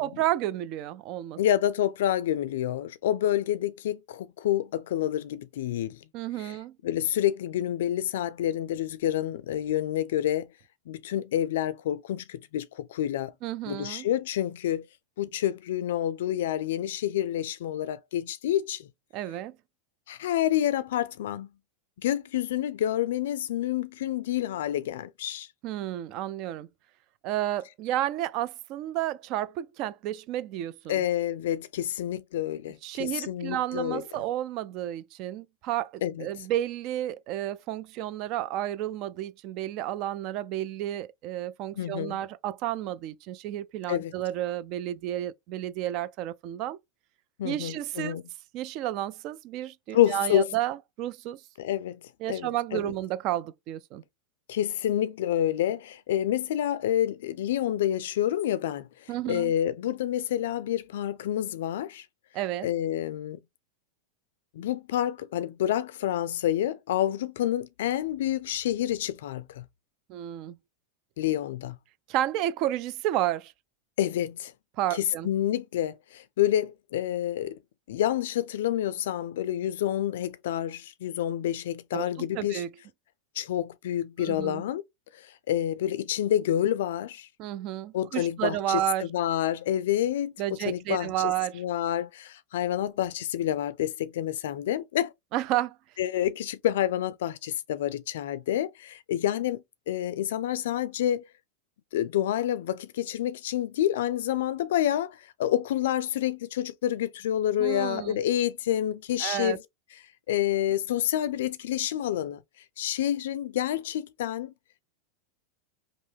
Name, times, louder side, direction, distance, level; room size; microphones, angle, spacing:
voice 1, 0.0-1.4 6.1-6.8 13.4-14.1 19.1-19.5 25.6-26.7 27.2-31.0 32.8-46.8 47.4-48.2 48.5-51.4 52.2-54.0 59.1-59.5 62.3-62.7 70.1-70.6 72.1-73.5 74.8-75.3 81.9-82.7 84.2-84.6 87.4-89.1 90.4-91.6 95.3-95.8 107.6-108.2 109.2-109.6, right 13 dB, 50° right, 0.3 m, -31 dB
voice 2, 1.4-6.0 6.4-6.6 6.8-10.5 10.9-13.3 13.7-14.9 15.2-18.9 20.1-21.5 22.0-25.5 30.9-34.0 36.0-36.3 41.8-42.2 43.9-44.1 47.4-48.2 49.9-50.5 51.6-52.0 52.3-52.9 54.5-62.1 62.6-63.4 64.5-69.7 71.2-71.8 74.0-74.5 74.9-77.6 77.9-82.6 83.4-84.8 85.1-87.3 87.9-90.3 90.6-95.1 96.0-101.3 101.9-109.6 110.3-112.4 112.8-114.5, left 11 dB, 75° left, 0.3 m, -28 dB
3.1 x 2.0 x 3.2 m
hypercardioid pair, 120°, 0 cm